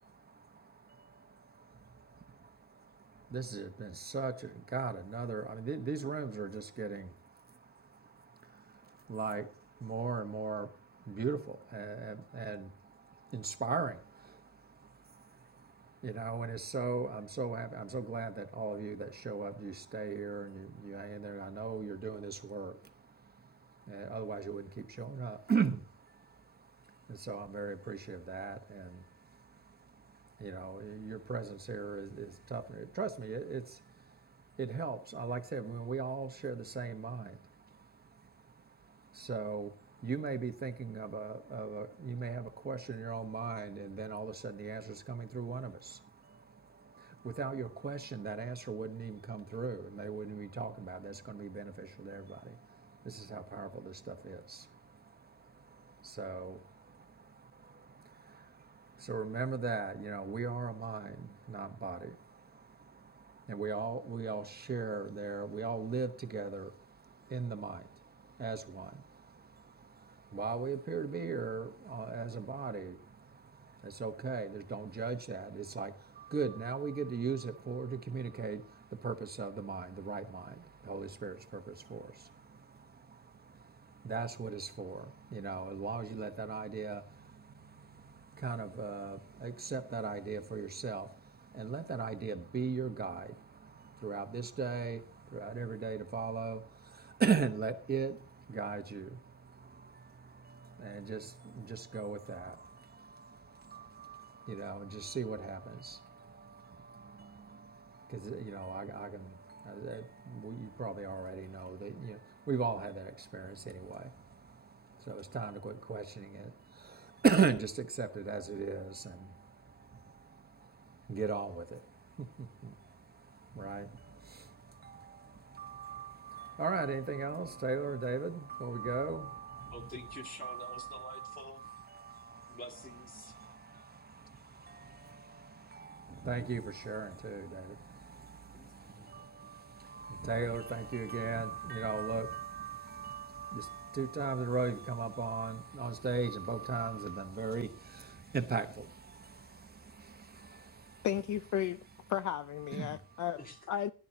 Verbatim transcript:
This has been such a, God, another, I mean, th these rooms are just getting like more and more beautiful and, and inspiring, you know, and it's so, I'm so happy, I'm so glad that all of you that show up, you stay here and you, you hang in there. I know you're doing this work, and otherwise you wouldn't keep showing up. And so I'm very appreciative of that. And you know, your presence here is, is tough. Trust me, it, it's, it helps. I like to say, when we all share the same mind. So you may be thinking of a, of a, you may have a question in your own mind, and then all of a sudden the answer is coming through one of us. Without your question, that answer wouldn't even come through, and they wouldn't be talking about it. That's going to be beneficial to everybody. This is how powerful this stuff is. So, So remember that, you know, we are a mind, not body. And we all we all share there, we all live together in the mind as one. While we appear to be here uh, as a body, it's okay. There's, don't judge that. It's like, good, now we get to use it for to communicate the purpose of the mind, the right mind, the Holy Spirit's purpose for us. That's what it's for. You know, as long as you let that idea kind of uh, accept that idea for yourself and let that idea be your guide throughout this day, throughout every day to follow, and let it guide you. And just just go with that, you know, and just see what happens. Because, you know, I, I can, I, you probably already know that, you know, we've all had that experience anyway. So it's time to quit questioning it. Just accept it as it is and get on with it. Right? All right, anything else, Taylor or David, before we go? Oh, thank you, Sean. That was delightful. Blessings. Thank you for sharing too, David. And Taylor, thank you again. You know, look, just two times in a row you've come up on, on stage, and both times have been very impactful. Thank you for for having me. I I, I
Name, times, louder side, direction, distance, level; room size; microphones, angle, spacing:
voice 1, 3.3-4.3 4.7-7.1 9.1-9.4 9.8-10.7 11.2-11.4 11.7-12.6 13.3-13.9 16.0-22.7 23.9-24.6 25.0-25.8 27.3-28.8 30.4-32.6 33.0-33.6 34.6-37.2 39.3-39.7 40.0-44.8 45.1-45.7 47.4-51.6 52.0-52.2 53.3-53.7 54.1-54.4 56.2-56.6 59.1-61.1 61.5-62.0 63.5-64.4 64.7-66.7 67.3-67.8 68.4-68.9 70.3-72.9 74.0-75.9 76.3-78.6 79.0-80.4 80.9-81.4 81.9-82.0 84.1-85.0 85.3-87.0 88.4-91.1 91.6-93.3 94.0-95.0 95.3-96.6 97.2-98.1 98.5-99.1 100.8-101.2 101.8-102.5 104.5-105.6 105.8-106.0 108.2-109.1 109.7-110.0 110.4-112.2 112.5-113.5 113.9-114.0 115.1-116.0 117.2-117.7 118.0-118.9 121.1-121.6 123.6-123.8 125.6-129.7 130.1-131.4 135.8-135.9 136.2-137.7 139.9-147.7 148.3-148.7 152.7-152.9, right 5 dB, 25° right, 1.1 m, -37 dB
voice 2, 129.7-131.6 132.5-133.4 138.5-139.3 153.4-153.6, left 1 dB, 20° left, 2.2 m, -48 dB
voice 3, 151.0-151.8 152.1-153.4 153.7-153.9, left 11 dB, 50° left, 0.5 m, -34 dB
17.5 x 11.5 x 2.9 m
cardioid pair, 145°, 38 cm